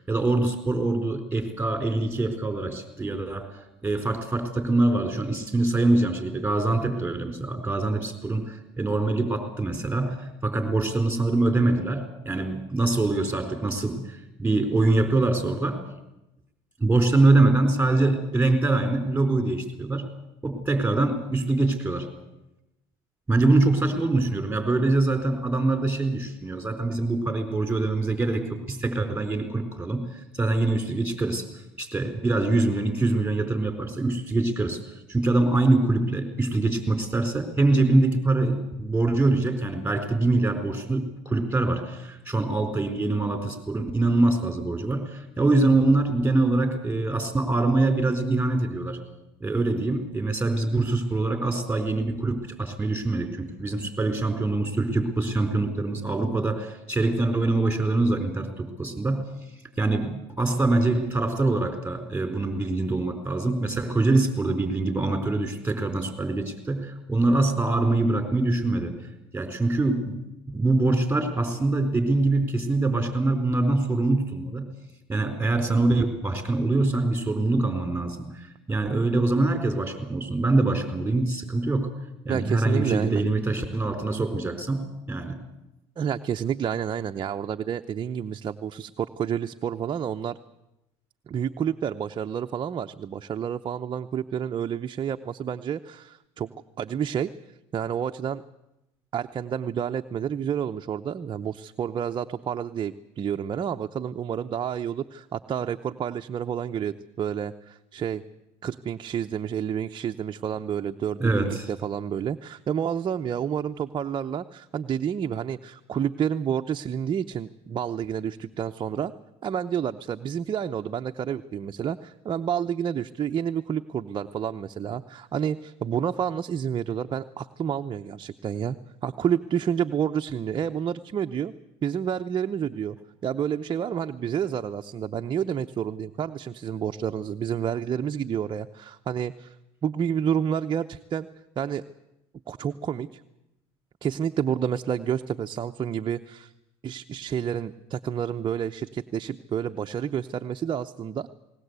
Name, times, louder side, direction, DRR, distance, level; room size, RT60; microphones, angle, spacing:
voice 1, 0.1-3.5 3.8-15.8 16.8-20.1 20.4-22.1 23.3-31.5 31.8-34.8 35.1-49.0 49.4-59.3 59.8-68.9 69.3-70.2 70.5-74.7 75.1-81.9 82.2-85.4 111.2-111.7, right 2 dB, 10° right, 6 dB, 4.3 m, -24 dB
voice 2, 82.3-83.3 86.0-90.4 91.3-96.5 96.8-97.3 97.7-98.4 99.1-108.2 108.6-119.1 119.4-128.8 129.0-131.5 131.8-133.0 133.2-139.6 139.8-141.3 141.6-141.8 142.5-143.2 144.0-146.5 146.8-151.3, right 8 dB, 35° right, 7 dB, 0.7 m, -29 dB
20.0 x 19.5 x 8.2 m, 0.90 s
supercardioid pair, 95°, 13 cm